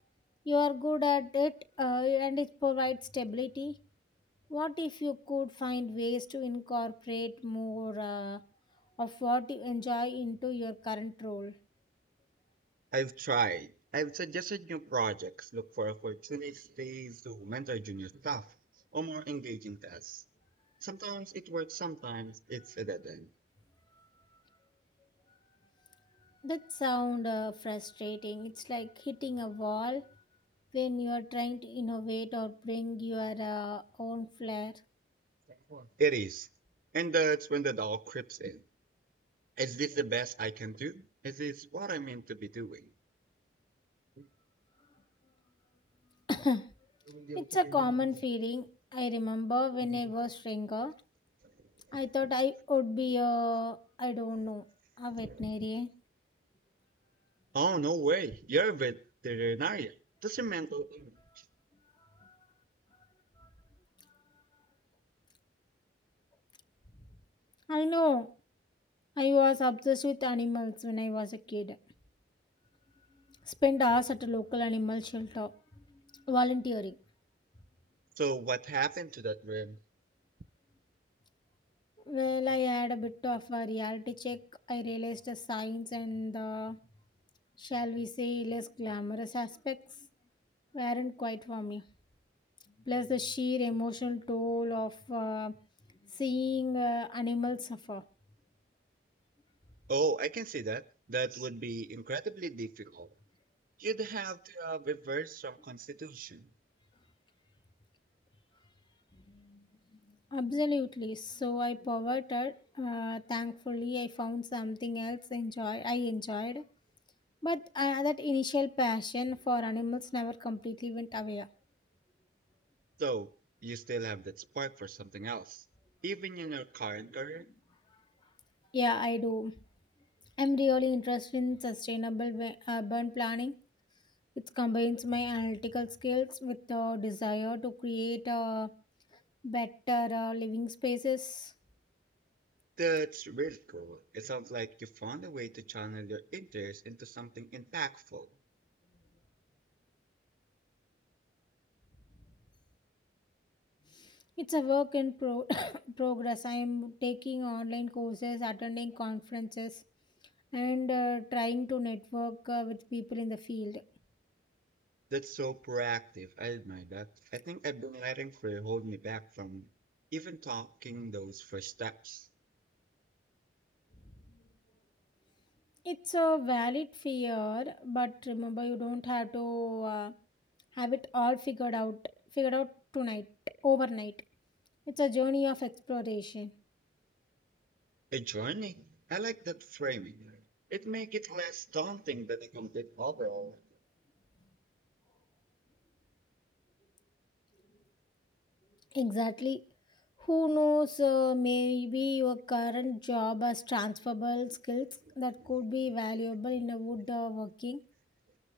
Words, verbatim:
You are good at it uh, and it provides stability. What if you could find ways to incorporate more uh, of what you enjoy into your current role? I've tried. I've suggested new projects, look for opportunities to mentor junior staff, or more engaging tasks. Sometimes it works, sometimes it's a dead end. That sound uh, frustrating. It's like hitting a wall when you are trying to innovate or bring your uh, own flair. It is. And that's when the dog creeps in. Is this the best I can do? Is this what I meant to be doing? It's a common feeling. I remember when I was younger, I thought I would be a, I don't know, a veterinarian. Oh, no way. You're a veterinarian. That's a mental image. I know. I was obsessed with animals when I was a kid. Spent hours at a local animal shelter volunteering. So what happened to that dream? Well, I had a bit of a reality check. I realized the science and the, shall we say, less glamorous aspects weren't quite for me. Plus, the sheer emotional toll of uh, seeing uh, animals suffer. Oh, I can see that. That would be incredibly difficult. You'd have to have a very strong constitution. Absolutely. So I pivoted. Uh, thankfully, I found something else enjoy I enjoyed. But uh, that initial passion for animals never completely went away. So you still have that spark for something else, even in your current career. Yeah, I do. I'm really interested in sustainable wa- urban planning. It combines my analytical skills with the desire to create a better uh, living spaces. That's really cool. It sounds like you found a way to channel your interest into something impactful. It's a work in pro- progress. I'm taking online courses, attending conferences, and uh, trying to network uh, with people in the field. That's so proactive. I admire that. I think I've been letting fear hold me back from even talking those first steps. It's a valid fear, but remember, you don't have to uh, have it all figured out. Figured out tonight, overnight. It's a journey of exploration. A journey. I like that framing. It makes it less daunting than a complete overhaul. Exactly. Who knows? Uh, maybe your current job has transferable skills that could be valuable in a woodworking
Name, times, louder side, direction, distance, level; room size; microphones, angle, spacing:
voice 1, 0.5-1.5 1.8-3.7 4.5-8.4 9.0-11.5 26.4-30.0 30.7-34.7 46.3-46.6 47.4-48.7 48.9-50.9 51.9-54.6 55.0-55.9 67.7-68.3 69.2-71.8 73.6-75.5 76.3-77.0 82.1-84.4 84.7-86.8 87.6-89.8 90.7-91.8 92.9-95.6 96.2-98.0 109.3-109.6 110.3-116.6 117.4-121.5 128.7-129.5 130.4-133.5 134.6-138.7 139.4-141.5 154.4-159.7 160.5-163.8 175.8-180.1 180.7-182.0 182.4-182.7 182.9-183.3 183.6-184.1 184.9-186.5 198.9-199.6 200.3-204.9 205.2-207.8, left 3 dB, 25° left, 0.8 m, -32 dB
voice 2, 12.9-18.5 18.9-20.2 20.8-23.3 35.7-36.5 36.9-38.6 39.6-42.9 44.2-44.3 47.1-47.9 48.1-48.2 49.8-50.1 55.1-55.5 57.5-59.0 59.2-59.9 60.2-61.2 78.2-79.8 99.9-100.8 101.1-103.1 103.8-106.4 123.0-123.3 123.6-125.6 126.0-127.5 142.8-148.3 165.1-167.1 167.3-169.7 170.1-172.3 188.1-190.4 190.7-193.6, right 4 dB, 50° right, 0.7 m, -35 dB
24.5 x 13.0 x 3.3 m
head